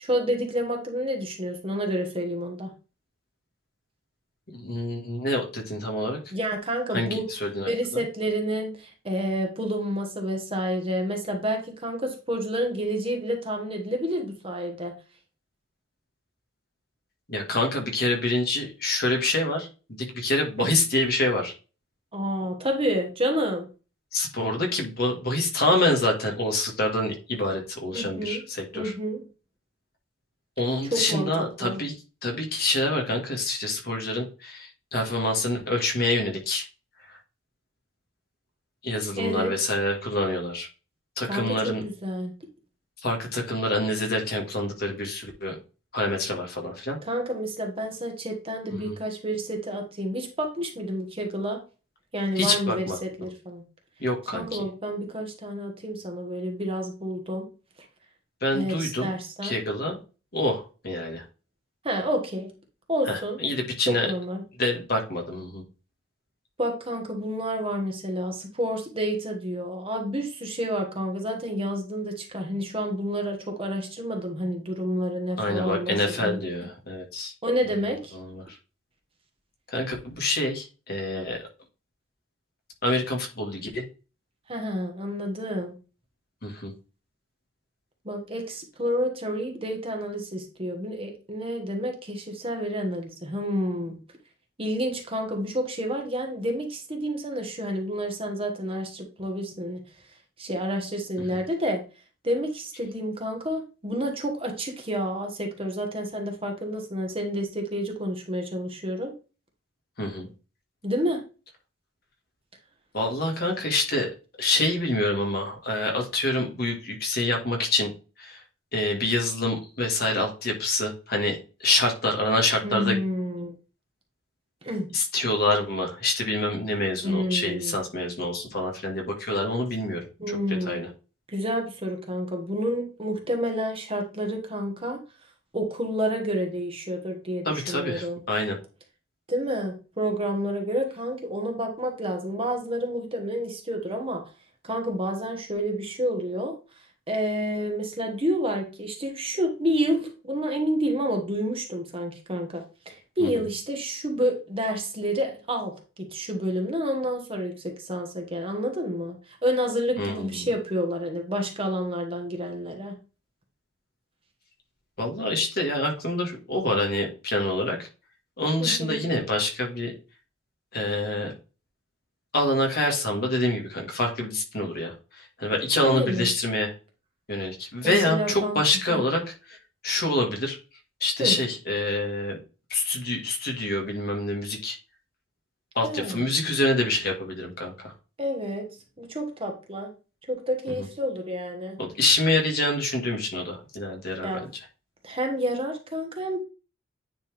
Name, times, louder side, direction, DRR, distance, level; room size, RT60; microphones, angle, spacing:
voice 1, 0.0-2.7 6.3-7.3 7.7-14.9 20.6-20.7 22.1-23.7 27.9-28.4 28.7-29.3 30.9-31.3 31.6-31.8 39.2-39.5 41.3-42.3 47.0-51.6 52.1-53.6 54.3-57.5 58.5-59.6 61.8-62.5 62.9-63.4 63.9-64.4 66.6-76.4 77.4-78.1 84.5-85.7 88.0-94.0 94.6-99.8 100.4-101.8 102.2-109.1 110.8-111.2 122.6-123.6 124.6-124.9 127.0-127.8 130.2-130.9 131.3-135.0 135.5-138.2 139.3-144.2 144.6-162.9 168.6-169.1 175.8-176.3 177.8-178.6 178.9-179.0 181.2-181.4 185.8-186.2 188.2-188.7 189.0-189.9 190.3-191.8 194.2-194.5 195.0-196.4, equal, 30° right, 3 dB, 1.3 m, -29 dB
voice 2, 4.5-6.2 6.9-7.7 17.3-21.5 24.1-28.9 30.6-31.9 32.2-36.7 37.1-37.2 38.8-40.7 41.2-41.8 43.0-45.6 45.9-47.0 48.8-48.9 52.4-53.0 54.0-54.5 58.4-59.1 59.4-60.0 60.3-61.2 63.1-64.1 64.6-65.6 75.4-77.3 78.1-78.6 79.7-81.5 82.8-83.8 86.4-86.7 110.0-110.3 112.9-114.1 114.4-117.9 118.2-118.4 118.7-123.0 124.9-130.0 130.3-130.9 137.5-138.6 153.2-153.5 160.0-160.5 165.0-167.9 168.4-169.9 170.7-171.3 172.3-176.7 177.3-179.2 179.5-179.6 179.8-180.6 181.0-182.4 182.7-184.8 185.8-187.9 191.8-194.4, left 2 dB, 50° left, 2 dB, 1.8 m, -26 dB
9.6 x 3.4 x 3.5 m, 0.32 s
head